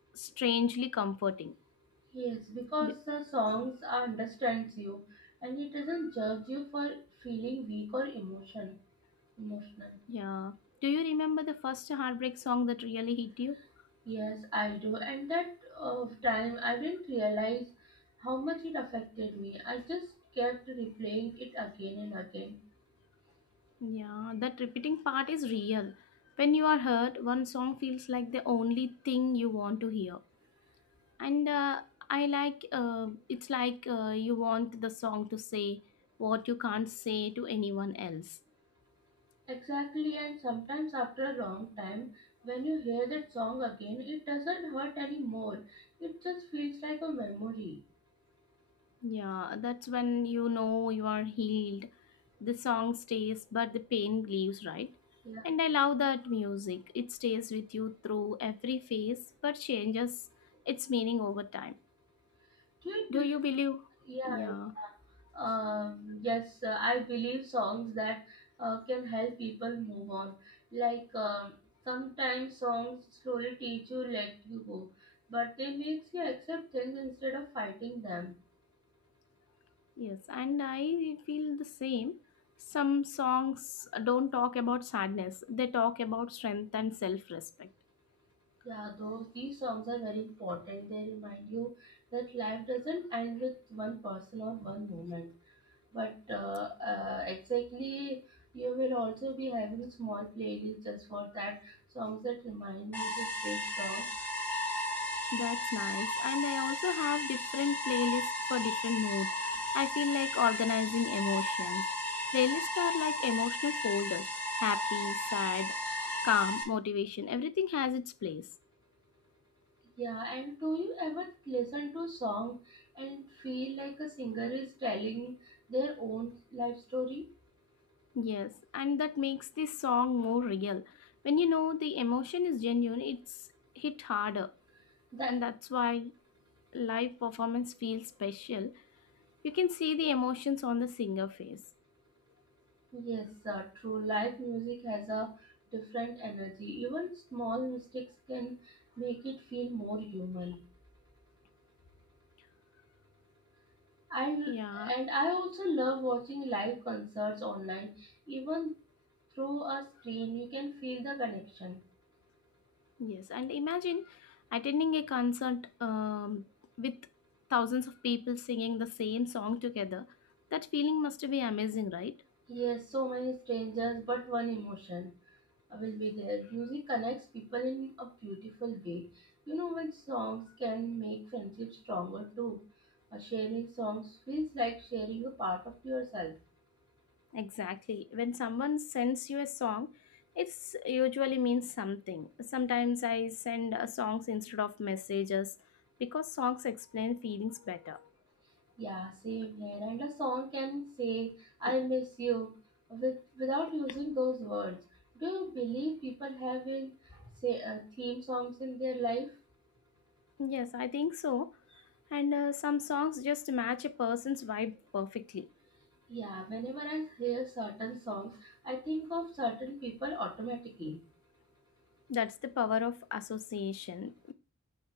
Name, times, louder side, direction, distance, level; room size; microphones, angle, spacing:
voice 1, 0.1-1.5 2.8-2.9 10.1-10.6 10.8-13.6 23.8-25.9 26.4-30.2 31.2-31.8 32.1-35.8 36.2-38.3 49.0-51.9 52.4-54.9 55.4-60.1 60.7-61.7 63.1-63.8 64.2-64.7 80.0-82.1 82.7-83.6 83.9-87.7 105.3-111.9 112.3-114.3 114.6-115.8 116.2-118.5 128.1-130.8 131.2-133.2 133.8-134.5 135.3-136.1 136.7-138.7 139.4-141.6 154.5-154.9 163.0-164.2 164.5-166.4 166.8-167.0 167.5-170.1 170.5-172.1 187.3-189.9 190.4-195.5 196.0-198.0 210.4-211.5 212.1-215.5 222.1-224.3, left 7 dB, 75° left, 0.4 m, -32 dB
voice 2, 2.1-5.0 5.4-7.0 7.2-8.8 9.4-10.0 14.1-17.7 18.2-20.0 20.4-22.6 39.5-42.1 42.4-47.8 55.2-55.4 62.8-63.2 64.1-64.9 65.3-71.5 71.9-74.9 75.3-78.3 88.7-91.7 92.1-95.3 95.9-98.2 98.5-104.0 120.0-125.3 125.7-127.3 135.1-135.3 142.9-145.3 145.7-148.0 148.3-148.5 149.0-150.6 154.1-157.9 158.3-158.7 159.4-161.8 172.5-175.1 175.7-179.1 179.5-182.6 183.1-185.6 185.8-186.3 198.8-201.3 201.6-202.5 202.9-204.8 205.2-206.9 207.4-209.3 216.1-221.0, right 1 dB, 20° right, 1.8 m, -36 dB
sound 1, 102.9-116.6, left 1 dB, 10° left, 0.8 m, -35 dB
5.5 x 3.8 x 4.4 m
head